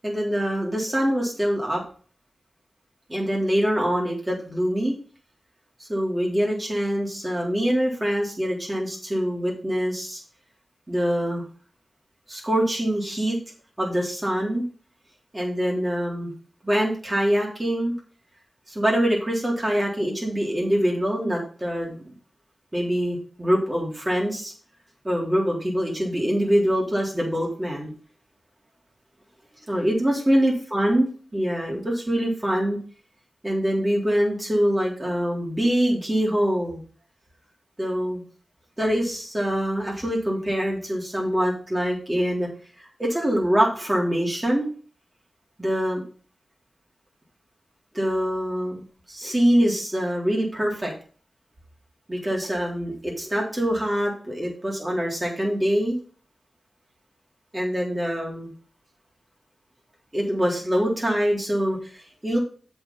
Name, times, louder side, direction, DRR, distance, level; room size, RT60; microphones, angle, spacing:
voice 1, 0.0-1.8 3.1-4.9 5.8-10.2 10.9-11.4 12.3-13.4 13.8-14.6 15.3-16.3 16.6-17.9 18.7-22.0 22.7-24.5 25.0-27.9 29.7-32.8 33.4-36.8 37.8-38.2 38.8-42.5 42.8-44.7 45.6-46.0 47.9-50.9 52.1-56.0 57.5-58.5 60.1-62.4, equal, 20° right, -3 dB, 3.8 m, -24 dB
7.6 x 4.6 x 5.6 m, 0.42 s
cardioid pair, 40°, 0 cm